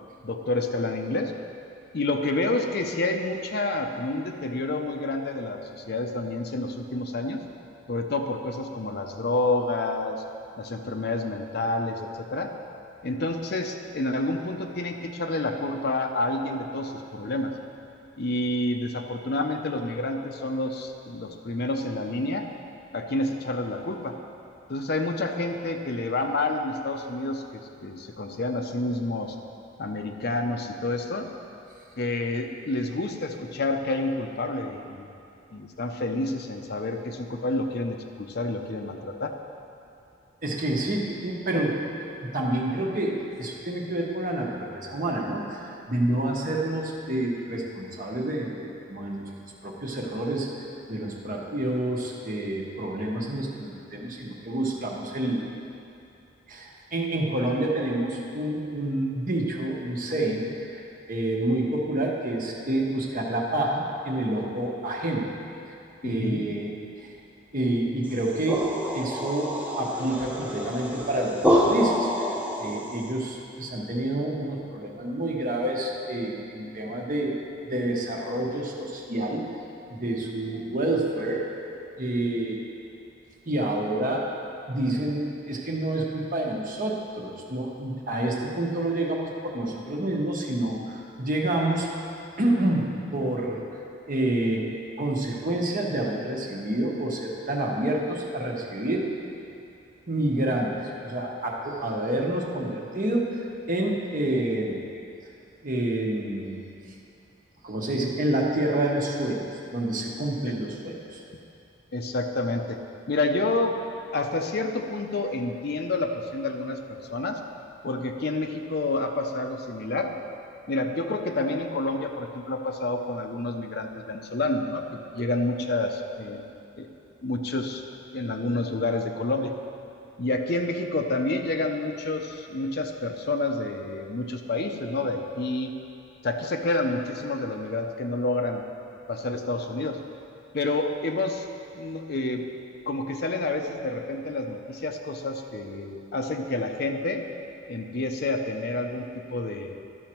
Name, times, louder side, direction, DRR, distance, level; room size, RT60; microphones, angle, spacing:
voice 1, 0.2-1.3 1.9-7.4 7.9-10.2 10.6-12.5 13.0-17.5 18.2-22.4 22.9-24.1 24.7-29.3 29.8-31.3 32.0-35.1 35.5-39.3 66.0-66.5 110.5-110.6 111.9-112.8 113.1-113.8 114.1-117.4 117.8-120.1 120.7-124.8 125.1-126.4 126.8-126.9 127.2-127.8 128.1-129.5 130.2-135.7 136.2-138.6 139.1-140.0 140.5-141.5 141.8-142.4 142.9-147.2 147.7-149.8, left 2 dB, 60° left, 5 dB, 0.6 m, -29 dB
voice 2, 40.4-41.8 42.2-49.3 49.6-55.4 56.5-65.3 66.0-67.1 67.5-68.6 68.9-72.3 72.6-77.3 77.6-79.5 79.9-81.4 82.0-82.6 83.5-84.2 84.7-91.9 92.4-93.6 94.1-94.6 95.0-99.1 100.1-104.8 105.6-106.7 107.6-109.4 109.7-111.2, right 1 dB, 45° right, -1 dB, 1.2 m, -28 dB
sound 1, 68.1-73.1, equal, 10° right, 0.8 m, -27 dB
12.5 x 6.2 x 4.5 m, 2.6 s
head